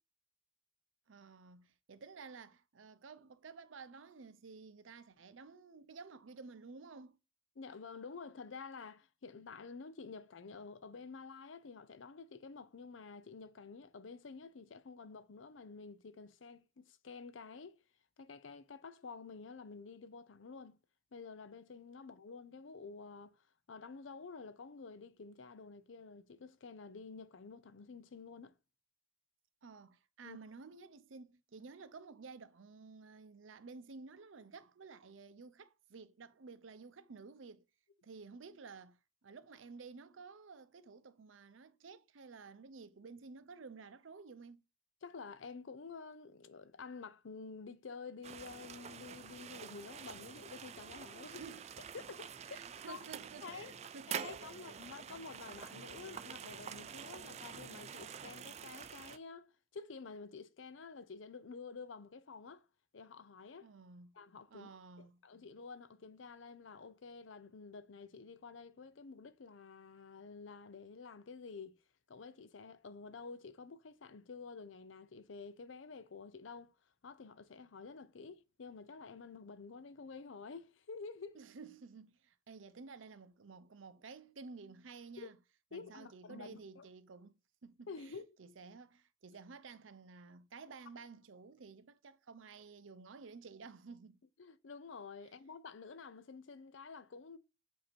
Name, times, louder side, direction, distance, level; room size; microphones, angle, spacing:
voice 1, 1.1-7.2 29.6-37.6 38.0-44.6 51.3-51.7 52.5-54.8 63.6-64.2 64.5-65.2 81.3-85.4 85.7-94.2, right 4 dB, 85° right, 0.6 m, -53 dB
voice 2, 7.6-17.8 18.2-20.8 21.1-28.6 30.2-30.4 45.0-51.4 51.9-52.3 52.9-53.0 53.4-53.8 54.2-62.7 62.9-63.7 64.1-64.7 65.0-71.8 72.1-76.7 77.0-81.4 85.2-85.3 85.7-86.9 87.9-88.3 94.4-97.4, left 4 dB, 85° left, 0.6 m, -50 dB
sound 1, 48.2-59.2, right 7 dB, 35° right, 0.3 m, -47 dB
7.8 x 2.7 x 4.4 m
head